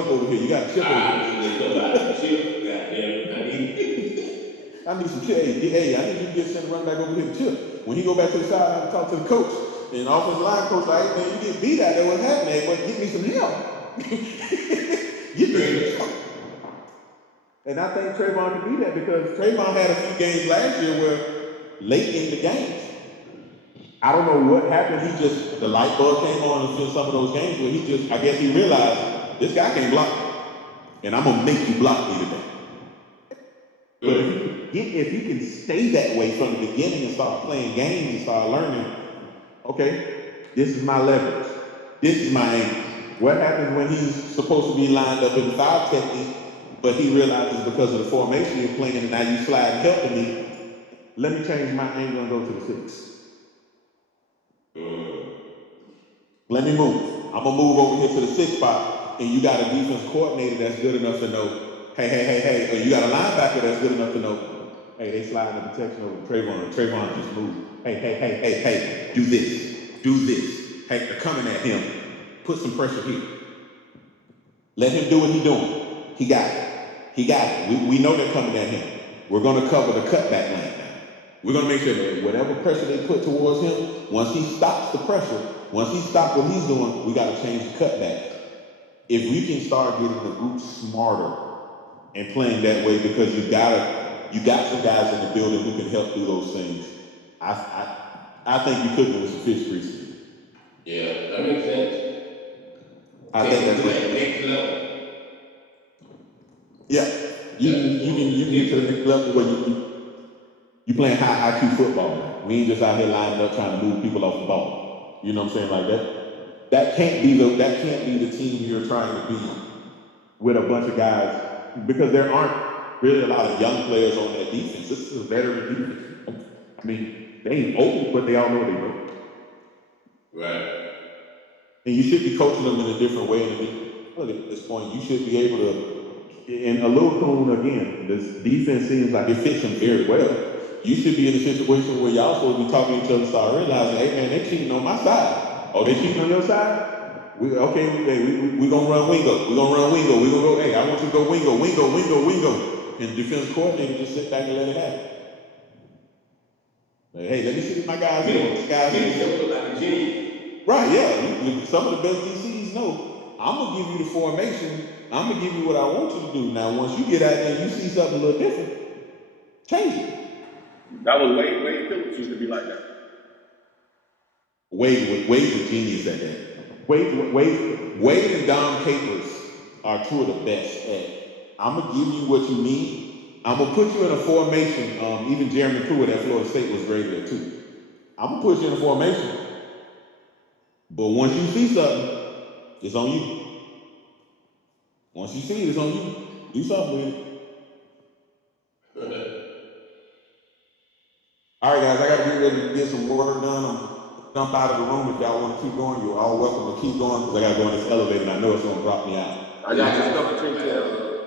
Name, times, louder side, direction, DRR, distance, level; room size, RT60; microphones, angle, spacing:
voice 1, 0.0-1.2 1.4-1.5 4.7-7.5 7.9-13.6 14.0-15.8 16.3-16.8 17.7-21.2 21.8-22.9 23.8-30.3 31.0-32.4 34.1-34.2 34.7-38.9 39.2-39.3 39.6-40.0 40.6-41.5 42.0-42.9 43.2-46.3 46.6-50.5 51.2-53.0 56.5-58.8 59.2-61.5 61.9-64.7 65.0-67.6 67.8-70.6 70.9-71.9 72.4-73.2 74.8-75.7 76.2-76.6 77.1-78.8 79.3-81.0 81.4-85.4 85.7-88.3 89.1-91.3 92.1-96.8 97.4-97.9 98.5-100.1 103.3-103.9 106.9-107.1 107.5-109.7 110.9-114.7 115.2-116.0 116.7-119.6 120.4-121.4 121.7-122.5 123.0-126.0 126.3-126.4 126.8-127.1 127.4-128.9 131.9-133.7 134.2-135.9 136.5-140.4 140.8-146.8 147.3-152.6 153.0-154.9 157.1-159.1 160.7-162.9 163.4-164.8 165.1-168.7 169.7-170.0 174.7-176.4 176.9-179.4 179.8-181.1 181.6-183.0 183.4-187.4 188.2-189.3 190.9-192.0 192.8-193.3 195.2-196.1 196.5-197.1 201.6-203.8 204.3-209.3 209.8-210.1, left 2 dB, 35° left, 3 dB, 0.7 m, -21 dB
voice 2, 0.8-3.9 4.2-4.3 15.5-15.9 23.2-23.4 34.0-34.2 54.7-55.2 100.9-102.0 103.4-104.8 107.6-108.8 109.4-109.5 130.3-130.6 157.4-157.5 158.2-158.4 158.9-160.2 198.9-199.2 202.0-202.6 209.7-211.0, equal, 80° left, -8 dB, 3.5 m, -25 dB
voice 3, 170.9-172.8 209.6-211.0, equal, 10° left, 3 dB, 0.9 m, -23 dB
14.0 x 6.4 x 6.7 m, 2.2 s
head